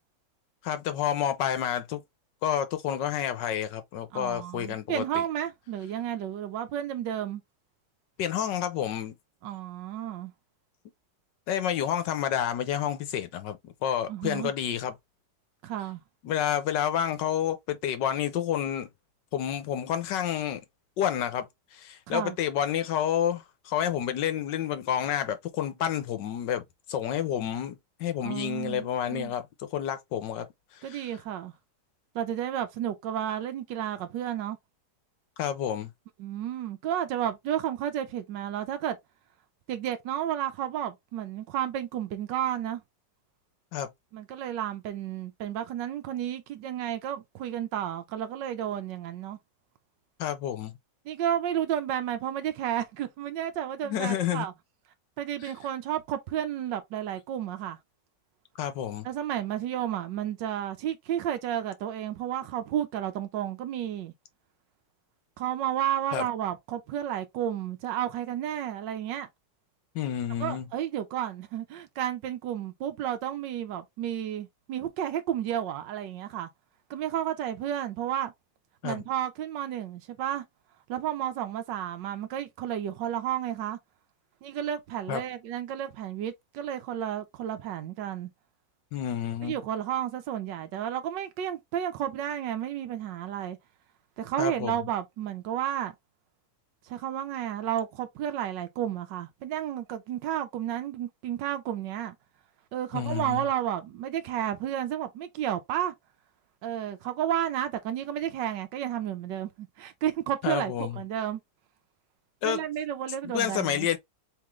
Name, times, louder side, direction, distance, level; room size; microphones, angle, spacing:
voice 1, 0.6-2.0 2.4-5.2 8.2-9.1 11.5-14.9 16.2-18.9 19.3-20.6 21.0-21.5 21.7-26.6 26.9-30.5 30.7-31.1 35.4-35.9 43.7-43.9 50.2-50.8 53.8-54.5 55.4-55.5 58.6-59.1 66.1-66.3 69.9-70.7 78.8-79.0 85.1-85.2 88.9-89.5 94.4-94.8 102.9-103.4 110.4-111.0 112.4-112.6 113.2-114.0, left 10 dB, 80° left, 1.5 m, -29 dB
voice 2, 4.1-7.4 9.4-10.3 14.1-14.5 15.6-16.0 22.1-22.4 28.2-29.3 30.8-31.5 32.1-34.6 36.2-39.0 39.7-42.8 44.1-49.4 51.0-54.5 55.2-57.8 59.0-64.1 65.4-69.3 70.4-76.5 76.9-78.3 78.8-80.4 80.9-83.8 84.4-88.3 89.4-93.6 94.2-95.9 96.8-102.1 102.7-105.9 106.6-111.4 112.4-113.9, right 10 dB, 85° right, 1.4 m, -32 dB
3.7 x 3.7 x 3.1 m
omnidirectional pair, 1.9 m